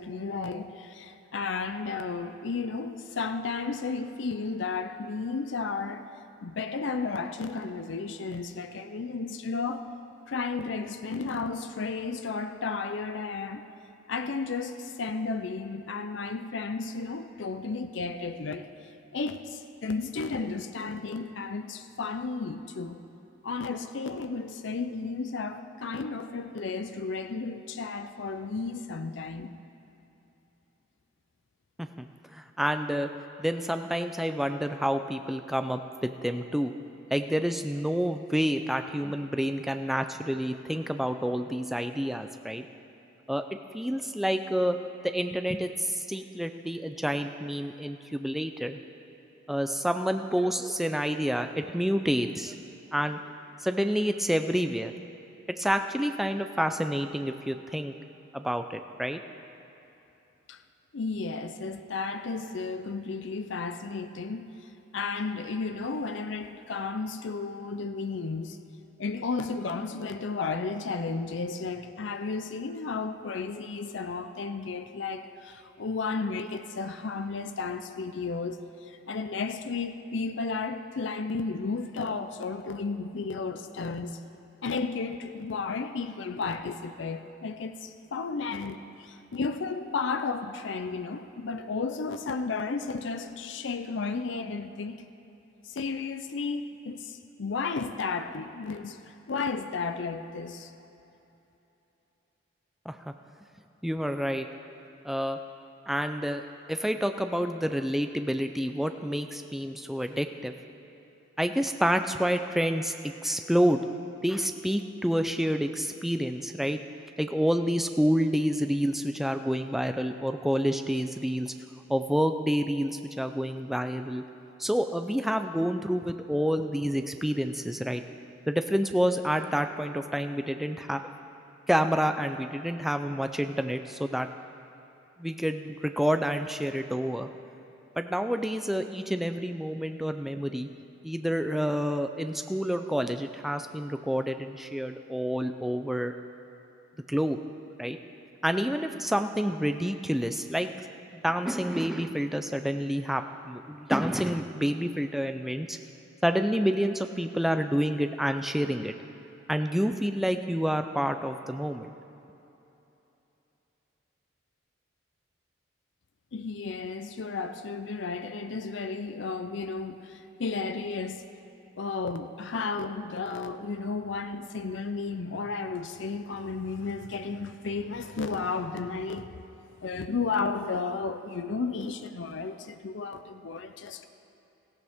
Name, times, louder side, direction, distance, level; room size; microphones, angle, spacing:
voice 1, 0.0-6.1 6.4-9.8 10.3-13.7 14.1-23.0 23.4-29.5 60.5-60.6 60.9-68.6 69.0-84.2 84.6-95.0 95.6-100.7 166.3-171.3 171.7-179.3 179.8-184.1, left 4 dB, 70° left, 0.5 m, -33 dB
voice 2, 32.3-33.1 33.4-36.7 37.1-42.6 43.3-43.4 43.7-44.8 45.0-48.8 49.5-52.5 52.9-53.2 53.6-54.9 55.6-57.9 58.3-59.2 102.9-103.1 103.8-104.5 105.0-105.4 105.9-106.4 106.7-110.5 111.4-112.9 113.2-113.8 114.2-116.8 117.2-121.5 121.9-124.2 124.6-128.0 128.5-131.0 131.7-134.3 135.2-137.3 138.0-140.7 141.0-146.1 147.1-147.4 147.8-148.0 148.4-150.7 151.2-155.8 156.2-158.9 159.5-161.9, equal, ahead, 0.4 m, -28 dB
17.5 x 14.5 x 3.6 m
head